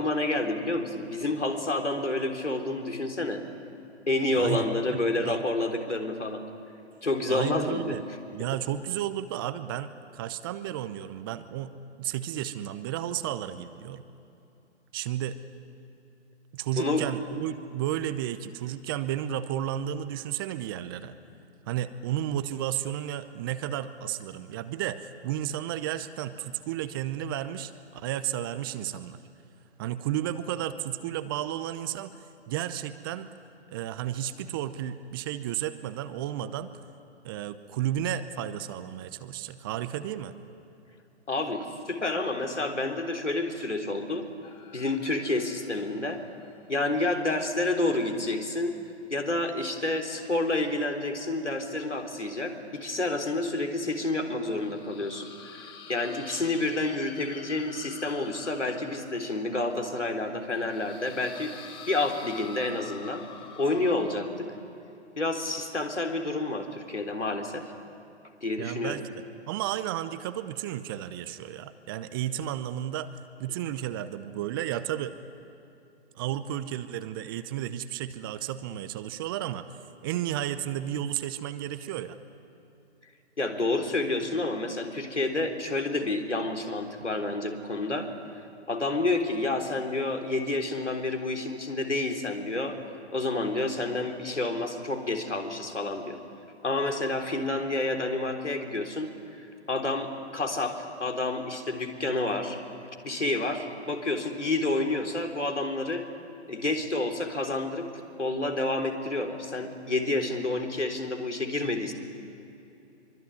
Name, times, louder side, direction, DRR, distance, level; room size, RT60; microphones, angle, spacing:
voice 1, 0.0-3.4 4.1-6.4 7.0-7.9 16.8-17.0 41.3-44.3 44.7-46.2 46.7-48.7 49.1-61.5 61.9-63.2 63.6-64.5 65.2-67.7 68.4-69.0 83.4-88.1 88.7-92.8 93.1-96.2 96.6-99.4 99.7-102.6 103.0-106.0 106.5-111.9, left 2 dB, 90° left, 3 dB, 3.7 m, -29 dB
voice 2, 4.3-5.4 7.3-8.0 8.3-11.7 12.0-14.0 14.9-15.4 16.5-21.1 21.7-29.2 29.8-33.3 33.7-36.7 37.2-40.3 68.6-69.0 69.5-73.1 73.4-75.1 76.1-79.7 80.0-82.2, right 11 dB, 20° right, 12 dB, 0.7 m, -33 dB
sound 1, 44.4-47.9 48.2-48.3 51.8-52.3 52.8-64.2, left 6 dB, 15° left, 1.3 m, -48 dB
24.0 x 24.0 x 9.7 m, 2.9 s
figure-of-eight pair, 135°, 34 cm